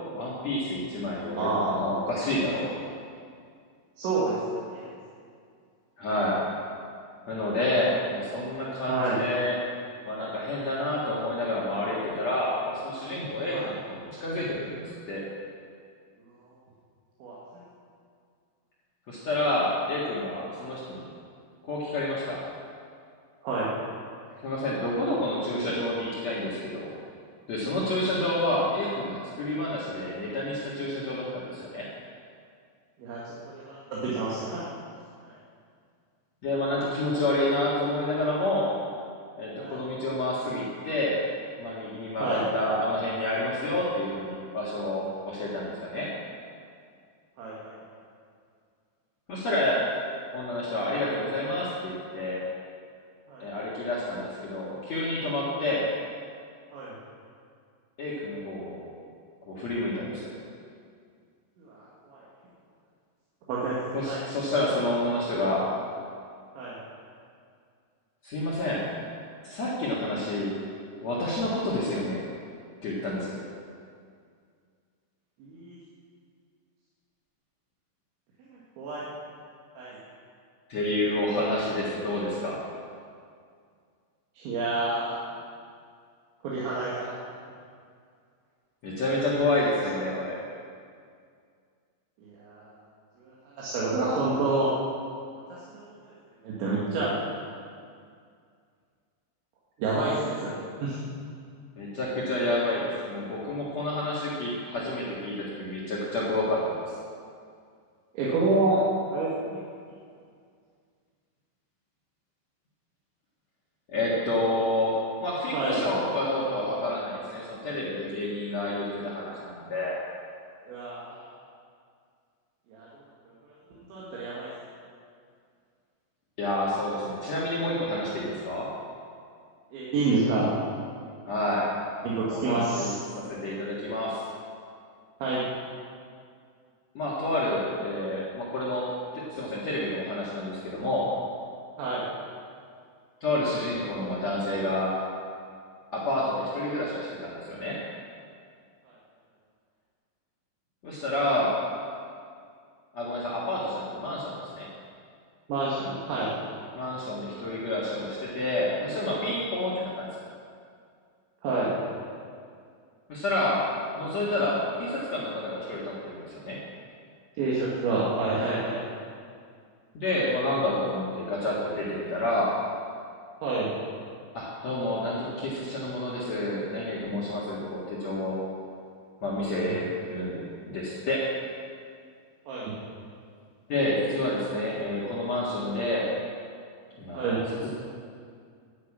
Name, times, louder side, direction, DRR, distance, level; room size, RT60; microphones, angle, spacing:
voice 1, 0.1-2.8 6.0-6.4 7.3-9.6 10.1-15.2 19.1-21.1 21.6-22.4 24.4-26.9 27.5-31.9 36.4-38.7 39.4-41.2 41.6-46.1 49.3-49.8 50.3-52.4 53.4-55.9 58.0-58.8 59.5-60.3 63.9-65.7 68.2-68.8 69.4-70.6 71.0-72.2 72.8-73.4 80.7-82.6 88.8-90.4 101.8-106.6 113.9-120.0 126.4-128.7 131.3-131.7 132.3-134.2 136.9-138.9 139.1-141.1 143.2-145.0 145.9-147.8 150.8-151.5 152.9-154.7 156.8-160.1 163.1-163.6 164.0-166.6 169.9-172.5 174.3-178.4 179.2-181.3 183.7-186.1 187.0-187.7, left 1 dB, 50° left, -6 dB, 2.2 m, -29 dB
voice 2, 1.4-1.9 4.0-4.9 8.9-9.2 13.5-13.7 17.2-17.4 20.6-20.7 23.4-23.7 33.0-34.6 35.2-35.3 39.6-39.8 42.2-42.5 47.4-47.8 53.3-53.5 56.7-57.0 61.6-62.2 63.5-63.8 64.1-64.2 66.6-66.8 75.4-75.8 78.5-79.0 79.8-80.0 84.4-85.1 86.4-87.1 92.2-92.7 93.2-94.7 95.7-96.1 96.4-97.1 99.8-101.0 108.1-108.8 109.1-109.3 115.5-115.8 120.7-121.4 122.7-122.9 123.9-124.5 129.7-130.5 132.0-132.9 135.2-135.4 141.8-142.1 155.5-156.3 161.4-161.7 167.4-168.8 173.4-173.7 179.5-179.6 182.5-182.7 187.1-187.4, right 3 dB, 80° right, -7 dB, 4.2 m, -28 dB
11.0 x 9.7 x 8.6 m, 2.2 s
omnidirectional pair, 5.3 m